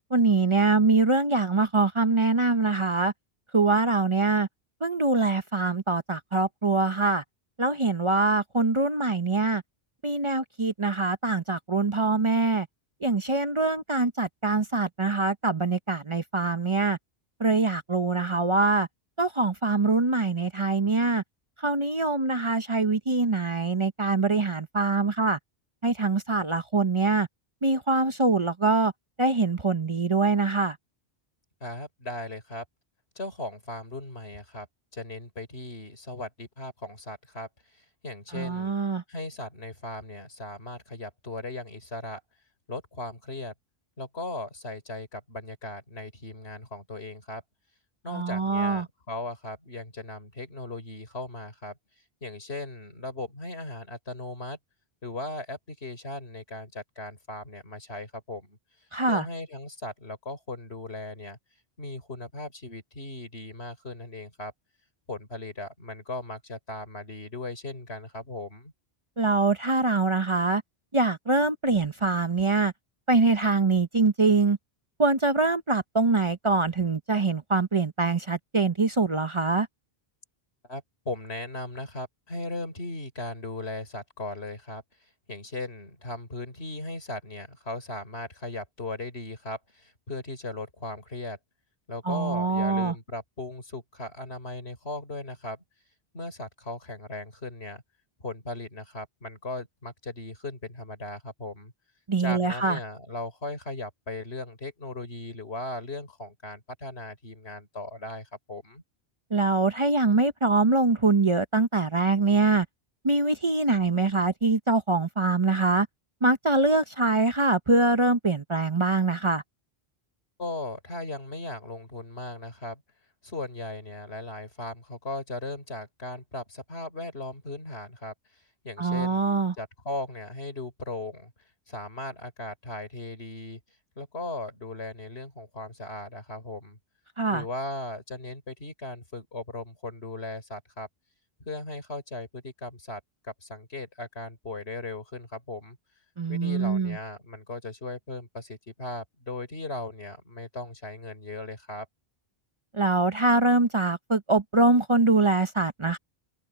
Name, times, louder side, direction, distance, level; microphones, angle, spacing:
voice 1, 0.1-3.1 3.5-4.5 4.8-7.2 7.6-9.6 10.0-12.7 13.0-17.0 17.4-18.9 19.2-21.2 21.6-25.4 25.8-27.3 27.6-28.9 29.2-30.8 38.3-39.0 48.1-48.9 58.9-59.3 69.2-70.6 70.9-72.7 73.1-74.6 75.0-79.7 92.1-92.9 102.1-102.8 109.3-112.7 113.0-115.9 116.2-119.4 128.8-129.5 137.2-137.4 146.2-147.0 152.7-156.0, right 3 dB, 30° right, 0.8 m, -24 dB
voice 2, 31.6-32.6 33.2-34.7 34.9-37.5 37.7-38.7 39.1-42.2 42.7-43.5 44.0-47.4 48.0-51.8 52.2-54.6 55.0-58.6 59.1-61.4 61.8-64.5 65.1-68.7 80.7-84.8 85.3-91.4 91.9-95.6 96.1-97.8 98.2-101.7 102.2-108.8 120.4-122.8 123.2-128.1 128.6-131.3 131.7-133.6 134.0-136.8 137.3-140.9 141.4-145.8 146.3-151.9, left 2 dB, 80° left, 4.3 m, -37 dB
omnidirectional pair, 1.1 m